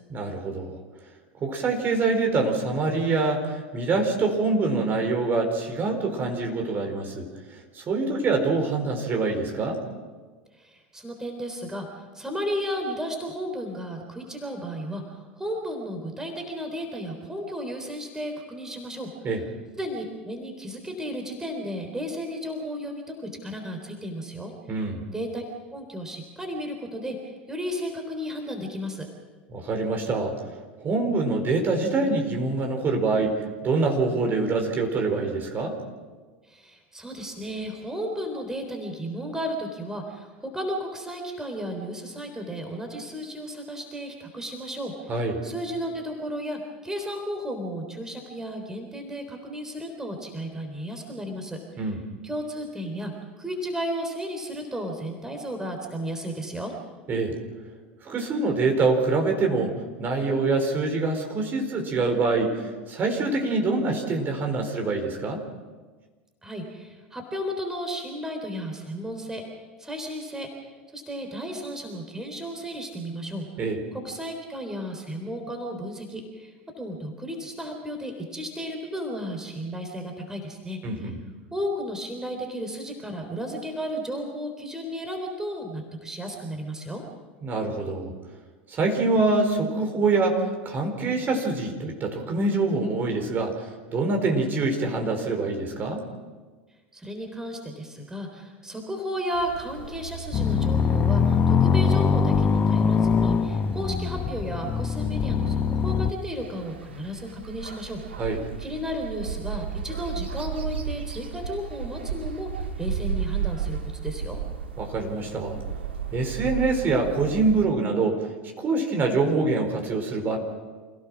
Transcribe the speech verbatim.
なるほど。国際経済データのサマリーや見出しと本文の内容が違うと感じることがあります。そういう時はどう判断すればいいですか？その点ですが、サマリーや見出しと本文が食い違う場合は、本文の具体的なデータや根拠を優先して確認しましょう。ええ。すでに目に気づけている時点で冷静に情報を読み解く力がついていますよ。うん。データや根拠をしっかり見ることで、より正確に判断できます。わかりました。本文のデータ自体に疑問が残る場合、どんな方法で裏付けを取ればいいですか？そうですね。本文のデータに疑問があるときは、他の国際機関やニュースサイトで同じ数字を探して比較しましょう。はい。数字の出所や計算方法も注釈や減点で確認すると違いが見えやすくなります。うん。共通点や食い違いを整理すると全体像がつかみやすいですよ。ええ。複数のデータを比べても内容や数字が少しずつ違う場合、最終的にどんな視点で判断すればいいですか？はい。発表元の信頼度や専門性、最新性、そして第三者の検証を整理してみましょう。ええ。国際機関や専門家の分析、あと独立した発表で一致している部分は信頼性が高いですね。うんうん。多くの信頼できる筋から裏付けがある情報を基準に選ぶと納得しやすくなりますよ。なるほど。最近は速報や関係者筋といった匿名情報も多いですが、どんな点に注意して判断すればいいですか？それに関してですが、速報や関係者筋の情報は匿名情報だけに頼らずに、公式発表や複数メディアの速報が出ているかを必ず確認しましょう。はい。気になるニュースは一度時間を置いて追加情報を待つのも冷静に判断するコツですよ。わかりました。エスエヌエス や個人ブログなど非公式な情報源を活用する場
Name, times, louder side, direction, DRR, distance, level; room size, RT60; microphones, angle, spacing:
voice 1, 0.1-0.8 1.4-7.3 7.7-9.8 19.2-19.4 24.7-25.0 29.5-30.4 30.8-35.8 45.1-45.4 51.8-52.0 57.1-57.3 58.0-59.7 60.0-65.4 73.6-73.8 80.8-81.2 87.4-88.1 88.7-96.0 108.2-108.4 114.8-115.6 116.1-118.3 118.6-120.4, right 3 dB, 35° right, 3 dB, 4.5 m, -25 dB
voice 2, 10.5-19.1 19.8-24.5 25.1-25.4 25.7-29.1 36.4-45.2 45.4-51.9 52.2-56.7 66.4-69.4 69.8-73.5 73.9-81.1 81.5-87.0 96.9-108.0 108.6-114.4, equal, 10° right, 3 dB, 3.7 m, -34 dB
sound 1, 99.3-117.6, right 7 dB, 80° right, 1.7 m, -35 dB
sound 2, 100.3-106.1, left 6 dB, 25° left, 1.1 m, -22 dB
28.0 x 17.0 x 6.2 m, 1.4 s
figure-of-eight pair, 80°, 6 cm